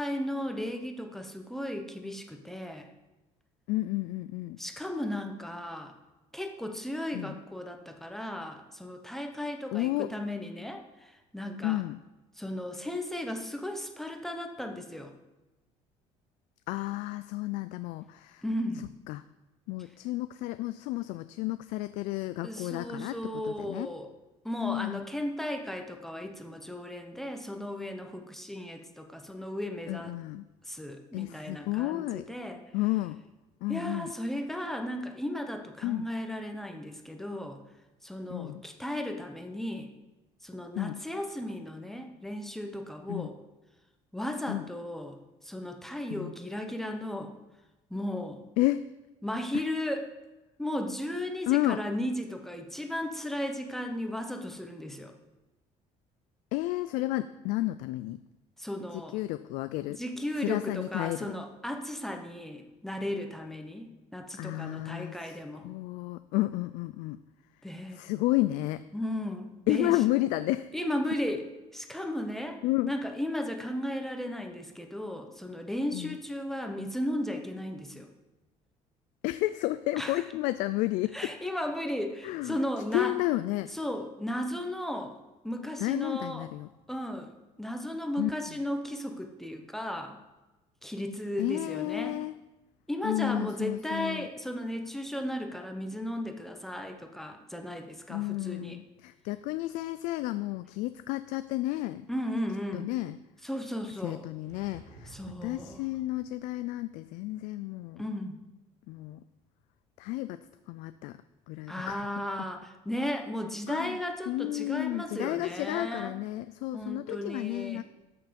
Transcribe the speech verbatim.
の礼儀とかすごい厳しくて、うんうんうんうんしかもなんか結構強い学校だったから、その大会とか行くお、ためにね、なんかうん。その先生がすごいスパルタだったんですよ。ああ、そうなんだ。もう、そっうん。か。もう注目され、もうそもそも注目されてる学校だそうからってことでね。そう。もうあのうん。県大会とかはいつも常連で、その上の北信越とかその上目指うん。すえ、みたいすな感じごい。で、うん。ういやーそんれがなんか今だと考うん。えられないんですけど、そうん。うのん。鍛えるためにそのうん。夏休みのね練習とかうん。をわざうん。とその太陽うん。ギラギラのもえう真昼もうじゅうにじからうん。にじとか一番辛い時間にわざとするんですよ。えー、それは何のために？そ持久の力を上げる？持久辛さ力とかそに耐える？の暑さに慣れるために夏とかの大ああ会でー、も。そう。うんうんうんうん。すで、ごいね。うん。で、今無理だね。今無理。しかもね、うん。なんか今じゃ考えられないんですけど、その練うん。習中は水飲んじゃいけないんですよ。それも今じゃ無理。今無理。その危険だな、よね。そう、謎の昔大問題になるよ。の、うん、謎のうん。昔の規則っていうか、規律ですよね。ええ今じゃもう絶そうそう。対その熱中症になるから水飲んでくださいとかじゃないですうか、普通ん。に。逆に先生がもう気使っちゃってね、うんうんきっとうん。ね、そうそう生徒にそね、う。私その時代なんて全然もう。うん。う、もう体罰とかもあったぐらいだから。ああ、ね、もう時代がちょうっと違いん、ますよ時代が違うからね。ね、そう、その本当時はね、な、に。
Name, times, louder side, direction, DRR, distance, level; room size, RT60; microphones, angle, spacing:
voice 1, 0.0-2.9 4.6-5.9 6.3-11.8 12.4-15.1 18.4-18.9 22.4-24.1 24.4-30.1 30.7-32.6 33.7-37.6 38.0-39.9 40.4-43.4 44.1-47.3 47.9-48.4 49.2-50.1 50.6-55.1 58.6-59.2 59.9-65.7 67.6-68.0 68.9-70.0 70.7-71.5 71.7-78.1 80.0-80.2 81.1-83.2 83.7-85.2 85.4-86.5 86.9-90.2 90.8-92.2 92.9-98.8 102.1-102.9 103.4-104.2 105.1-105.8 108.0-108.4 111.7-116.2 116.7-117.8, left 1 dB, 5° left, 4 dB, 1.0 m, -35 dB
voice 2, 3.7-4.6 7.1-7.4 9.7-10.1 11.6-12.0 16.7-18.4 19.1-19.2 19.7-23.2 23.4-23.9 24.6-25.0 29.9-30.4 31.1-32.3 32.7-33.2 33.6-34.1 35.8-36.1 38.3-38.6 40.8-41.0 43.1-43.3 44.5-44.6 46.1-46.3 48.6-48.8 51.5-51.8 56.5-58.2 59.1-60.0 60.4-61.3 64.4-65.4 65.6-67.2 67.9-68.8 69.7-70.7 72.6-72.9 75.9-76.2 79.2-81.3 82.2-82.6 82.9-83.7 85.8-86.7 88.2-88.3 91.4-92.3 93.0-94.3 98.1-102.1 102.7-103.2 104.0-105.1 105.4-108.0 108.9-109.2 110.0-110.4 110.7-111.2 111.5-112.1 113.7-114.0 114.3-117.8, left 17 dB, 90° left, 12 dB, 0.4 m, -31 dB
sound 1, 104.3-106.6, right 2 dB, 70° right, 3.0 m, -53 dB
13.5 x 5.8 x 5.3 m, 1.1 s
cardioid pair, 150°, 13 cm